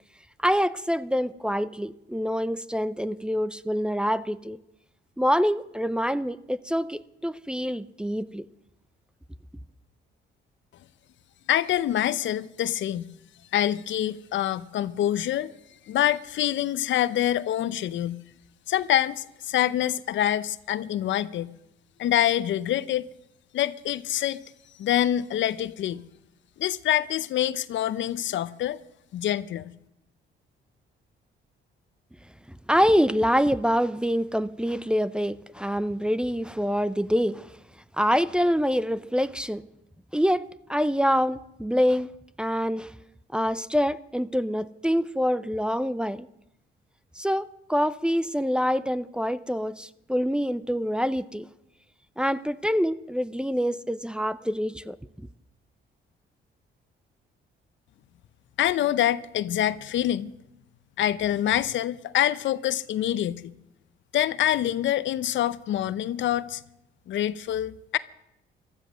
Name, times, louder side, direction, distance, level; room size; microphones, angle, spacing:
voice 1, 0.4-4.6 5.2-8.5 32.7-37.5 38.0-39.6 40.1-40.4 40.7-42.1 42.4-42.9 43.3-46.3 47.2-51.4 52.2-55.0, equal, 5° right, 0.6 m, -25 dB
voice 2, 11.5-13.1 13.5-15.5 15.9-18.2 18.7-21.5 22.0-23.1 23.5-24.4 24.8-26.0 26.6-28.8 29.1-29.7 58.6-60.3 61.0-63.5 64.1-66.6 67.1-68.0, left 12 dB, 70° left, 0.7 m, -26 dB
15.0 x 13.0 x 6.3 m
cardioid pair, 90°, 20 cm